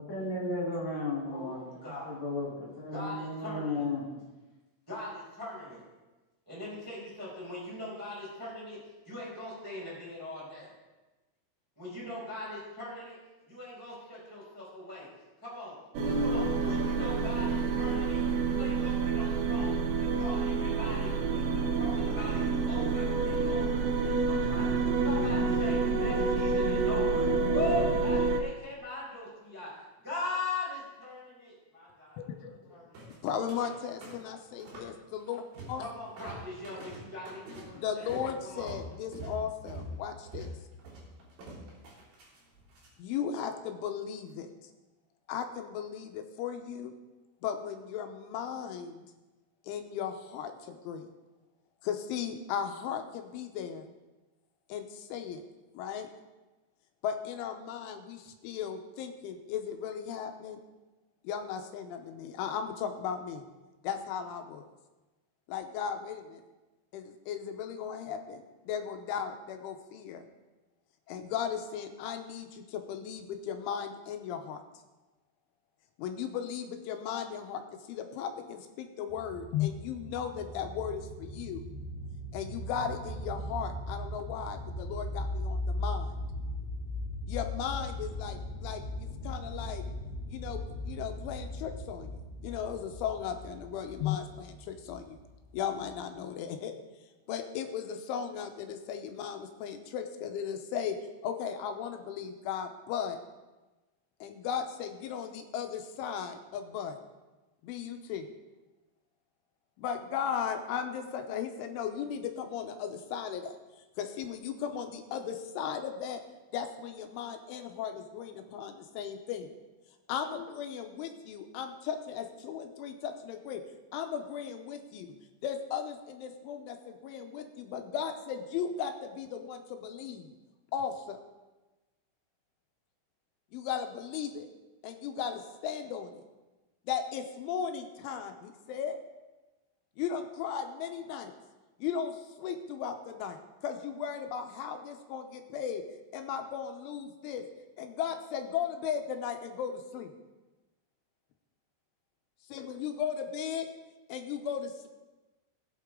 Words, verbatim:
Dale, Oh God. God is turning it. God is turning it. And let me tell you something. When you know God is turning it, you ain't gonna stay in the bed all day. When you know God is turning it, you ain't gonna shut yourself away. Come on. Come on. When you know God is turning it, you ain't gonna get on the phone and call everybody and you talking about it over and over and over. Somebody say that season is over. Woo! God is turning it. My God, he's turning it. Prophet Montez, can I say this? The Lord, come on, Prophet Young, if you got anything. The Lord said this also. Watch this. You have to believe it. I can believe it for you, but when your mind and your heart agree. Because see, our heart can be there and say it, right? But in our mind, we still thinking, is it really happening? Y'all not saying nothing to me. I, I'm going to talk about me. That's how I was. Like, God, wait a minute. Is, is it really going to happen? There go doubt. There go fear. And God is saying, I need you to believe with your mind and your heart. When you believe with your mind and heart, see, the prophet can speak the word, and you know that that word is for you. And you got it in your heart. I don't know why, but the Lord got me on the mind. Your mind is like, like it's kind of like, you know, you know, playing tricks on you. You know, there's a song out there in the world, your mind's playing tricks on you. Y'all might not know that. But it was a song out there that say your mind was playing tricks, because it'll say, okay, I want to believe God, but, and God said, get on the other side of but, B U T. But God, I'm just such a, he said, no, you need to come on the other side of that. Because see, when you come on the other side of that, that's when your mind and heart is agreeing upon the same thing. I'm agreeing with you. I'm touching as two and three touch and agree. I'm agreeing with you. There's others in this room that's agreeing with you, but God said you got to be the one to believe also. You got to believe it, and you got to stand on it. That it's morning time, he said. You done cried many nights. You don't sleep throughout the night because you're worried about how this going to get paid. Am I going to lose this? And God said, go to bed tonight and go to sleep. See, when you go to bed and you go to sleep,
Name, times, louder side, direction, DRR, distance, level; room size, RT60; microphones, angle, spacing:
voice 1, 0.0-4.0, left 2 dB, 40° left, -4 dB, 4.2 m, -34 dB
voice 2, 1.2-2.1 2.9-4.2 4.9-5.8 6.5-10.7 11.8-13.2 13.5-15.1 15.4-27.2 27.5-29.3 29.5-29.7 30.0-32.2 32.7-33.1 35.8-38.1 38.4-38.7, left 2 dB, 5° right, -7 dB, 4.1 m, -40 dB
sound 1, 16.0-28.4, right 4 dB, 75° right, 3.1 m, -28 dB
voice 3, 32.2-32.8 33.2-35.9 37.7-40.5 43.0-44.5 45.3-47.0 47.4-49.1 49.7-51.1 51.8-53.9 54.7-55.4 55.7-56.1 57.0-60.6 61.2-63.4 63.8-64.6 65.5-66.4 66.9-70.2 71.1-74.6 76.0-81.6 82.3-86.1 87.3-89.8 90.3-95.2 95.5-96.7 97.3-101.0 101.2-103.2 104.2-107.0 107.6-108.3 109.8-113.5 114.0-116.2 116.5-119.5 120.1-123.6 123.9-125.1 125.4-130.3 130.7-131.2 133.5-134.5 134.8-136.2 136.9-139.0 140.0-141.3 141.8-145.8 146.1-147.4 147.8-150.1 152.5-153.7 154.1-154.9, left 8 dB, 80° left, 6 dB, 3.2 m, -36 dB
sound 2, 32.9-33.8 34.0-34.9 35.2-35.9 36.2-42.9, right 1 dB, 55° right, 5.4 m, -45 dB
Deep reversed boom (with reverb), 79.1-96.1, left 1 dB, 20° left, 1.3 m, -39 dB
19.5 x 8.5 x 3.7 m, 1.1 s
omnidirectional pair, 5.6 m